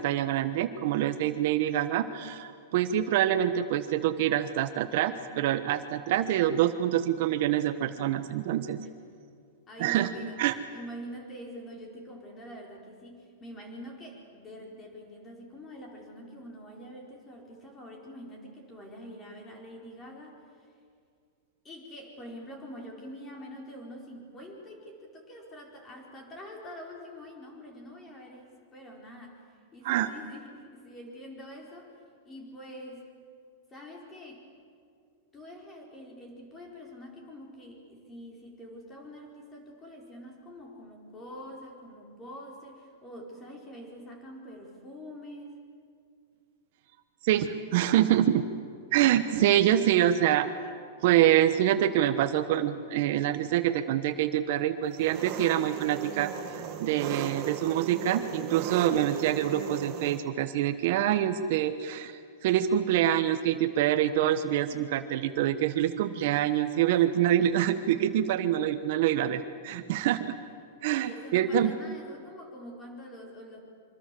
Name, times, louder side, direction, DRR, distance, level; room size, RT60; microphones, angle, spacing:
voice 1, 0.0-8.8 9.8-10.1 10.4-10.5 29.8-30.1 47.2-48.4 48.9-50.5 51.0-70.4 70.8-71.7, right 11 dB, 50° right, 10 dB, 1.1 m, -26 dB
voice 2, 9.7-20.4 21.6-29.4 29.7-31.9 32.2-33.1 33.7-34.5 35.3-45.6 64.7-64.9 70.8-73.6, equal, 15° left, 1 dB, 4.4 m, -45 dB
Engine, 54.9-60.2, right 8 dB, 35° right, 1.9 m, -37 dB
26.0 x 24.5 x 7.7 m, 2.2 s
supercardioid pair, 165°, 0 cm